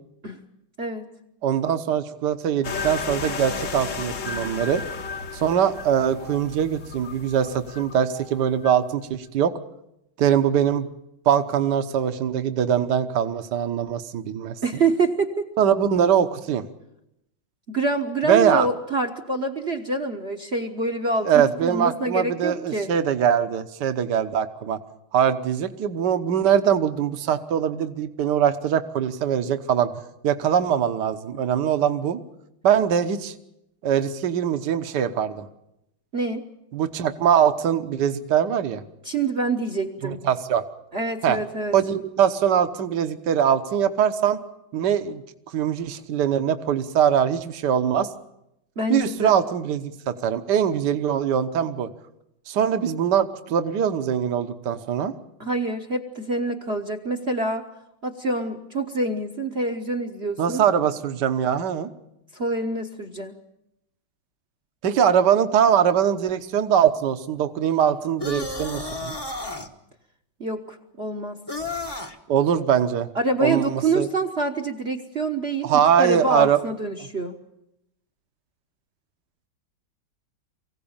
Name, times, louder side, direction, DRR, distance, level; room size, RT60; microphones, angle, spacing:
voice 1, 0.8-1.1 14.6-15.5 17.7-22.9 36.1-36.4 39.0-40.2 40.9-41.8 48.8-49.4 55.4-57.7 58.0-60.6 62.3-63.4 70.4-71.4 73.1-77.3, right 2 dB, 40° right, 7 dB, 1.1 m, -26 dB
voice 2, 1.4-4.8 5.3-9.5 10.2-10.9 11.2-14.6 15.6-16.6 18.2-18.7 21.2-24.8 25.1-32.2 32.6-33.3 33.8-35.5 36.7-38.8 40.0-40.6 41.2-41.4 41.7-44.4 44.7-45.2 45.5-48.1 48.9-51.9 52.5-55.1 60.4-61.9 64.8-69.2 72.3-73.1 73.4-74.1 75.6-76.6, right 8 dB, 60° right, 9 dB, 1.6 m, -22 dB
sound 1, 2.6-8.8, left 4 dB, 45° left, 1.2 m, -34 dB
sound 2, 68.2-69.7 71.5-72.2, left 2 dB, 15° left, 0.9 m, -32 dB
24.0 x 16.0 x 8.8 m, 0.83 s
omnidirectional pair, 2.3 m